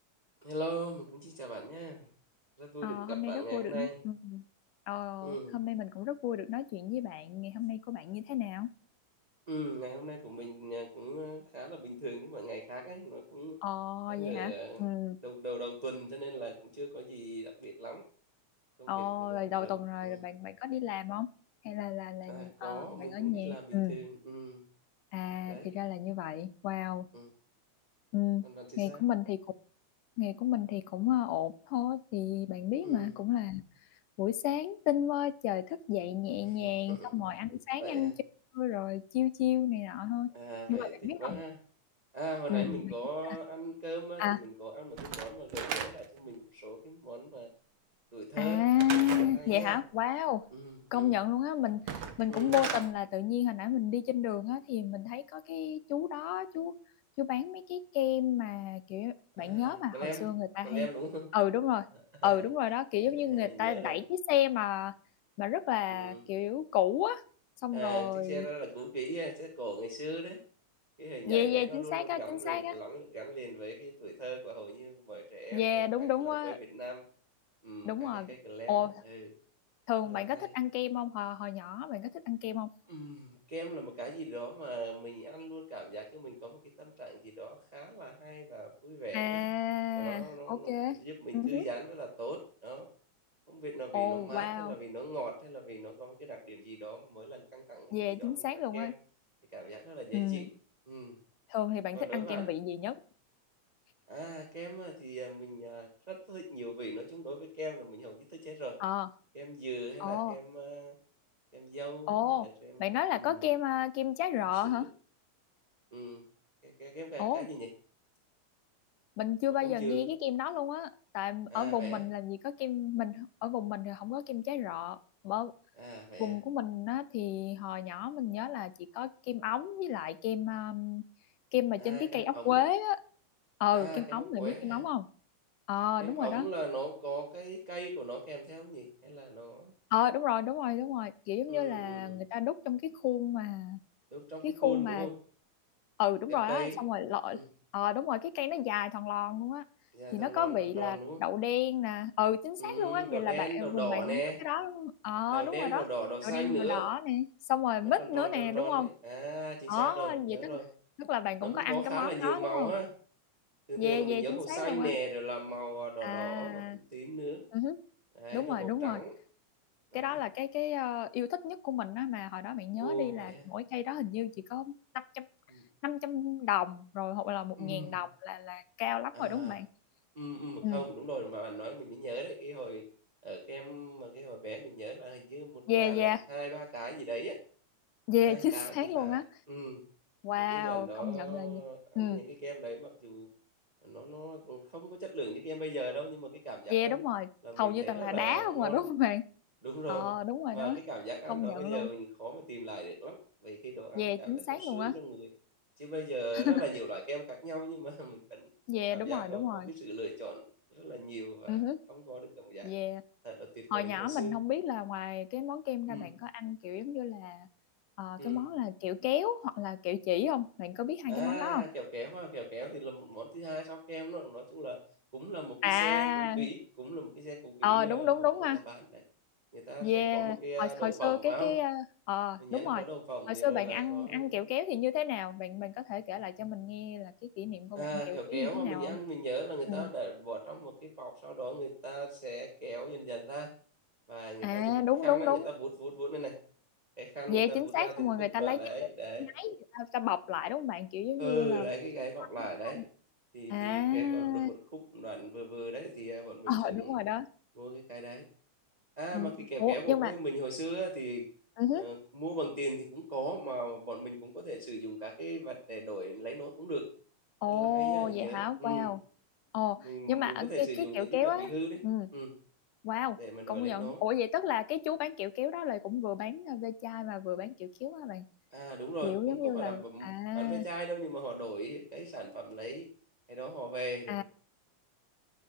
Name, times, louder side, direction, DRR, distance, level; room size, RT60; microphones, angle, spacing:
voice 1, 0.4-2.1 2.6-4.0 5.2-5.6 9.5-13.6 14.1-14.8 15.2-18.0 18.8-19.8 20.0-20.2 22.3-24.6 25.5-25.7 27.1-27.3 28.4-29.0 32.8-33.1 36.3-37.1 37.8-38.1 40.3-40.9 41.2-41.6 42.1-47.5 48.1-48.6 49.0-49.8 50.5-51.2 52.3-52.5 59.4-60.3 60.6-61.3 62.2-62.3 63.3-64.0 65.9-66.2 67.7-70.4 71.0-77.0 77.6-78.8 79.0-79.3 80.1-80.5 82.9-89.5 89.9-92.9 93.5-97.9 98.2-98.9 99.5-100.4 100.9-101.2 101.9-102.5 104.1-108.8 109.3-110.9 111.5-113.4 114.6-114.9 115.9-116.2 116.6-117.7 119.6-120.0 121.5-122.0 125.8-126.3 131.8-132.6 133.7-134.8 136.0-139.7 141.5-142.2 144.1-145.1 146.3-146.8 147.3-147.4 149.9-151.2 152.6-154.4 155.3-156.9 158.0-160.6 161.4-162.9 163.7-167.4 168.2-169.1 169.9-170.2 172.8-173.5 175.5-175.6 177.6-178.0 179.1-179.6 180.1-182.8 183.2-187.4 188.2-189.2 189.5-189.8 190.4-193.3 193.8-197.0 197.4-198.8 199.6-200.1 200.5-203.2 203.4-205.3 205.8-208.5 208.9-210.4 210.7-211.6 211.9-212.7 213.2-214.3 215.9-216.1 218.2-218.4 221.1-224.8 225.1-228.3 228.7-229.0 229.5-231.5 232.4-234.4 237.7-243.5 244.1-246.4 247.0-249.2 251.2-252.8 253.3-256.9 257.6-258.2 259.0-261.3 261.7-266.8 267.5-268.9 269.8-271.8 272.1-272.3 273.2-274.0 278.5-282.9 283.3-284.2, right 1 dB, 20° right, 1 dB, 1.3 m, -39 dB
voice 2, 2.8-4.4 4.9-8.7 13.6-14.5 14.8-15.2 18.9-21.3 21.6-24.0 25.1-27.1 28.1-28.5 28.8-29.4 30.2-33.6 34.2-38.1 38.5-40.3 40.7-41.4 42.5-42.9 43.3-43.4 44.2-44.4 48.4-50.5 50.9-51.8 52.2-56.7 57.2-60.9 61.3-61.9 62.2-64.9 65.4-67.2 67.6-68.5 71.3-72.8 75.5-76.6 77.9-78.3 78.7-79.0 79.9-82.7 89.1-91.0 91.3-91.7 93.9-94.8 97.9-98.9 100.1-100.5 101.5-103.0 108.8-109.1 110.0-110.4 112.1-112.5 112.8-114.9 117.2-117.5 119.2-125.0 125.2-125.5 126.2-131.0 131.5-133.0 133.6-135.1 135.7-136.5 139.9-143.8 144.4-145.1 146.0-147.4 147.7-149.6 150.1-155.9 156.2-158.9 159.7-160.6 161.0-162.7 163.8-164.9 166.0-166.8 167.5-167.8 168.3-169.0 169.9-175.3 175.8-179.7 180.6-180.8 185.7-186.2 188.1-189.3 190.2-191.6 192.0-192.2 196.7-197.3 197.6-199.2 199.9-200.8 201.3-201.9 204.0-204.9 206.3-206.6 208.7-209.7 211.5-211.8 212.6-213.0 213.7-217.5 218.0-221.6 225.6-226.5 227.6-228.6 229.8-232.8 233.3-239.0 239.7-239.9 244.4-245.5 247.3-248.9 249.2-251.7 252.8-252.9 253.5-254.6 256.5-257.3 259.1-260.1 261.6-261.9 267.4-269.0 269.5-271.5 271.8-272.1 272.8-273.2 273.5-278.2 279.0-280.7 284.1-284.2, left 13 dB, 85° left, 14 dB, 2.3 m, -32 dB
Slam / Wood, 45.0-46.3 48.8-49.4 51.7-52.9, right 7 dB, 55° right, 1.9 m, -36 dB
13.0 x 6.6 x 7.9 m, 0.42 s
omnidirectional pair, 3.6 m